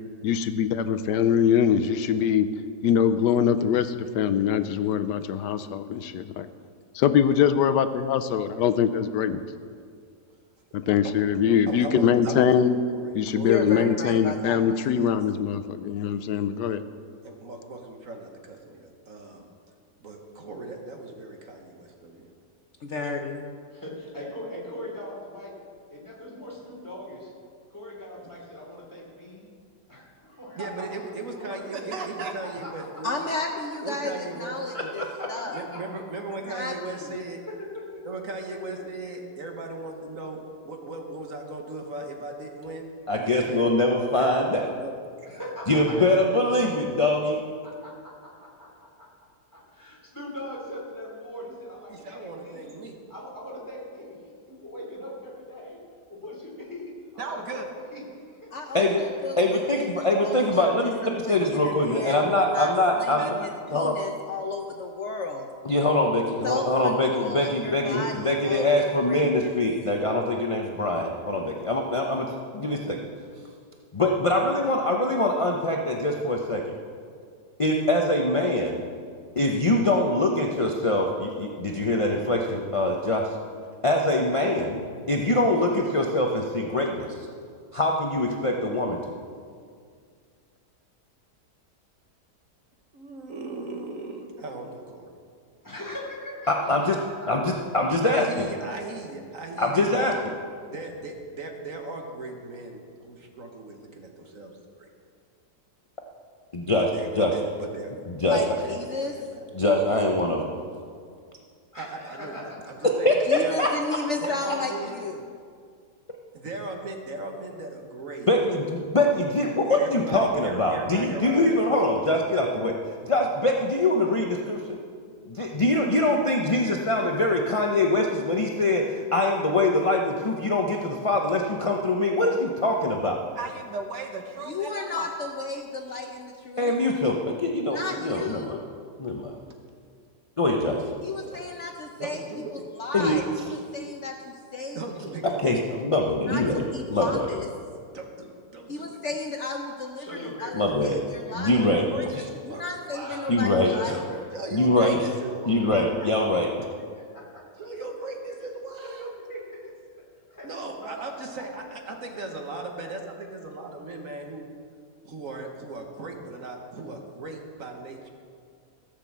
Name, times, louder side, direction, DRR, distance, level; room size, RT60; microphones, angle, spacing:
voice 1, 0.2-2.5 2.8-6.5 6.9-9.4 10.7-12.7 13.1-16.8, left 8 dB, 85° left, 12 dB, 1.2 m, -23 dB
voice 2, 11.7-12.5 12.9-13.6 17.2-19.5 20.0-22.3 30.6-33.1 33.8-34.9 35.4-37.4 38.0-42.9 43.2-43.6 44.1-44.9 45.2-45.4 51.9-53.0 92.9-95.1 98.0-100.1 100.7-104.9 106.7-107.9 108.2-108.3 108.6-109.2 109.5-109.6 111.8-113.6 114.2-114.9 116.3-118.3 119.6-121.6 121.9-122.7 141.3-141.4 142.0-142.5 143.0-143.1 144.7-146.1 146.5-146.6 147.0-147.1 147.9-149.0 151.6-152.1 152.5-153.3 154.3-155.6 157.6-159.1 160.4-164.5 165.0-168.1, right 3 dB, 55° right, 3 dB, 1.6 m, -37 dB
voice 3, 13.4-15.1 22.8-23.5 33.0-35.6 36.3-37.2 58.5-60.7 61.2-65.5 66.4-69.6 108.3-109.1 113.3-115.2 134.4-136.7 137.7-138.6 141.0-142.2 142.5-144.8 145.2-145.4 146.2-147.5 148.7-151.6 152.5-154.0, left 3 dB, 55° left, 3 dB, 1.0 m, -34 dB
voice 4, 23.7-25.5 25.9-27.3 27.7-29.5 29.9-31.1 31.3-33.0 35.2-36.0 36.9-37.0 37.5-38.0 39.6-39.7 45.2-46.2 47.6-49.1 49.5-52.6 53.1-54.2 54.5-55.8 56.1-59.1 60.5-60.7 61.2-61.3 61.9-62.0 62.8-63.3 63.6-63.8 95.6-96.9 111.7-112.9 113.7-113.8 114.8-114.9 150.0-151.6 152.1-152.2 152.5-152.6 153.0-153.3 153.6-154.3 155.6-156.3 156.9-157.4 157.7-157.9 158.8-159.7 160.3-160.5 160.8-161.1 161.4-161.5 162.1-162.2, equal, 10° left, -4 dB, 3.3 m, -40 dB
voice 5, 31.7-32.3 57.2-57.6 63.2-63.3 133.4-135.1, right 4 dB, 85° right, 4 dB, 1.9 m, -35 dB
voice 6, 43.1-44.7 45.7-47.4 58.7-59.0 59.4-61.0 61.3-63.9 65.6-73.0 73.9-76.6 77.6-78.8 79.4-83.3 83.8-84.8 85.1-87.3 87.7-89.0 96.5-97.0 97.3-98.5 99.6-100.1 106.5-106.9 107.1-107.3 108.2-108.4 109.6-110.5 112.8-113.7 118.3-122.7 123.0-124.8 125.3-133.2 136.6-138.6 139.0-139.4 140.4-140.9 142.9-143.2 145.4-146.6 146.9-147.3 150.5-151.0 151.3-151.9 152.1-152.2 153.3-153.7 154.5-155.0 155.5-156.5, left 2 dB, 35° left, 1 dB, 0.5 m, -23 dB
15.5 x 6.8 x 7.4 m, 2.2 s
omnidirectional pair, 1.8 m